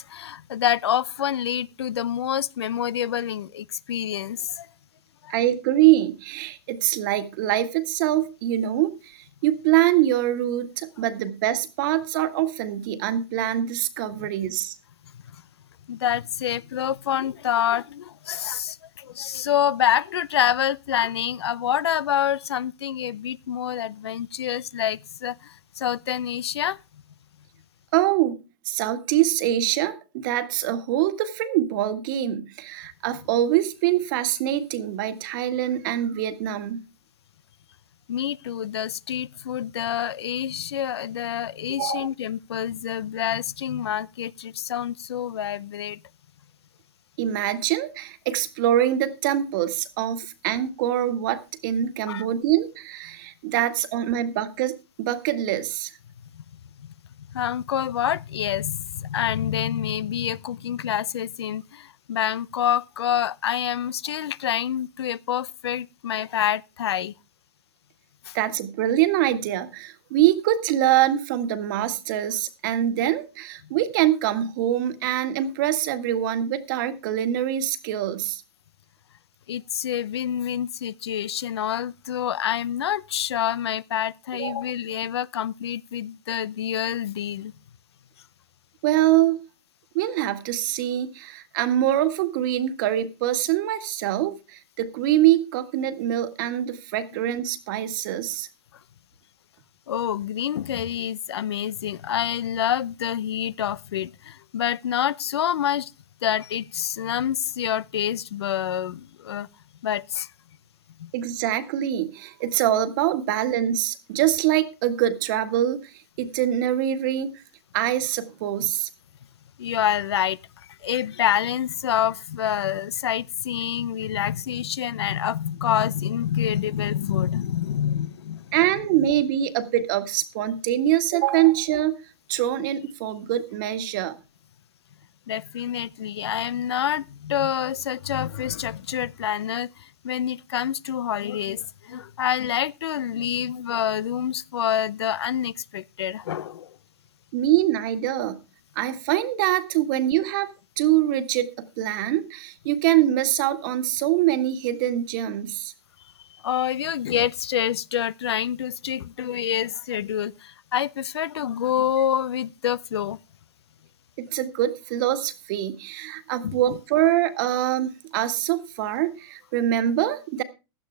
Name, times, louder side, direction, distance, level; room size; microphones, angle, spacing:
voice 1, 0.0-4.7 5.2-5.3 14.2-14.3 15.3-15.4 15.9-26.8 38.1-46.0 52.1-52.2 56.3-56.4 56.8-56.9 57.3-67.1 68.2-68.4 79.5-87.5 99.9-105.9 106.2-109.5 109.8-110.3 111.0-111.1 119.6-120.4 120.8-128.5 129.0-129.1 135.3-146.7 156.4-163.2 166.4-166.6, left 10 dB, 85° left, 0.6 m, -27 dB
voice 2, 5.3-14.8 27.9-28.4 28.7-36.8 41.8-42.0 47.2-55.9 68.3-78.4 84.3-84.6 88.8-89.4 90.0-98.5 111.1-115.9 116.2-117.3 117.7-118.9 128.5-132.0 132.3-134.2 147.3-148.4 148.8-150.5 150.8-151.5 151.8-155.7 164.2-170.4, right 12 dB, 55° right, 1.8 m, -24 dB
16.0 x 11.5 x 3.4 m
hypercardioid pair, 140°, 13 cm